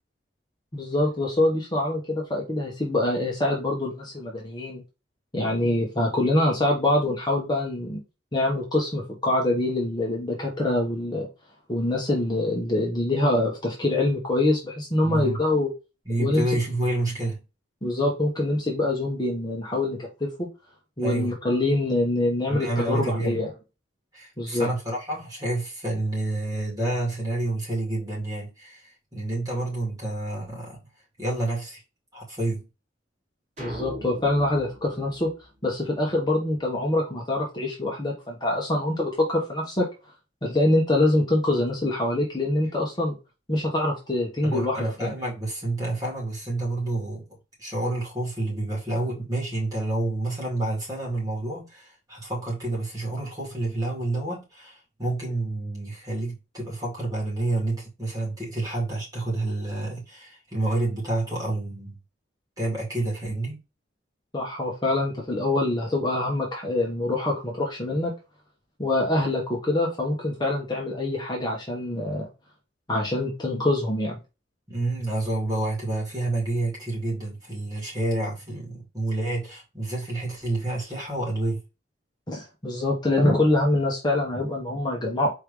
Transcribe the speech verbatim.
بالظبط، بس هو الجيش لو عمل كده فأكيد هيسيب بقى، هيساعد برضو الناس المدنيين يعني. فكلنا هنساعد بعض ونحاول بقى ن- نعمل قسم في القاعدة دي لل- للدكاترة وال... والناس اللي, اللي ليها في تفكير علمي كويس، بحيث إن هم مم. يبدأوا. يبتدوا ونمسك، يشوفوا ايه المشكلة. بالظبط، ممكن نمسك بقى زومبي ن- نحاول نكتفه ايوه، ونخليه ن- ن- نعمل ونعمل عليه التجارب عليه تجارب. يعني. بس انا بالظبط. بصراحة شايف ان ده سيناريو مثالي جدا يعني، لان انت برضو انت يلا نفسي حرفيا. بالظبط، هو فعلا الواحد هيفكر في نفسه، بس في الاخر برضه انت عمرك ما هتعرف تعيش لوحدك. فانت اصلا وانت بتفكر في نفسك هتلاقي ان انت لازم تنقذ الناس اللي حواليك، لان انت اصلا مش هتعرف ت- تنجو انا انا لوحدك يعني. فاهمك، بس انت فاهمك بس انت برضو شعور الخوف اللي بيبقى في الاول ماشي، انت لو مثلا بعد سنة من الموضوع هتفكر كده، بس شعور الخوف اللي في الاول دوت ممكن يخليك تبقى تفكر بأنانية ان انت مثلا تقتل حد عشان تاخد ال- الموارد بتاعته، او تبقى كده فاهمني. صح، هو فعلا انت في الاول هتبقى همك ح- ان روحك ما تروحش منك واهلك وكده، فممكن فعلا تعمل اي حاجة عشان عشان تنقذهم يعني. امم عظام بقى، وهتبقى فيها همجية كتير جدا في الشارع في المولات، بالذات في الحتت اللي فيها أسلحة وأدوية. بالظبط، لان كل هم الناس فعلا هيبقى ان هم يجمعوا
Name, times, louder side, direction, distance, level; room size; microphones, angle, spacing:
voice 1, 0.7-4.8 5.3-8.0 8.3-11.3 11.7-15.7 16.2-16.4 17.8-20.5 21.0-23.5 24.4-24.7 33.6-35.3 35.6-39.9 40.4-43.1 43.5-45.1 64.3-68.1 68.8-72.3 72.9-74.2 82.3-85.3, left 1 dB, 25° left, 1.1 m, -25 dB
voice 2, 15.0-15.4 16.1-17.4 21.0-21.3 22.5-23.4 24.1-30.8 31.2-31.8 32.1-32.6 44.4-47.3 47.6-62.0 62.6-63.6 74.7-81.6, right 2 dB, 20° right, 2.6 m, -29 dB
sound 1, 33.6-36.0, right 1 dB, 40° right, 3.1 m, -41 dB
4.6 x 3.4 x 3.4 m
head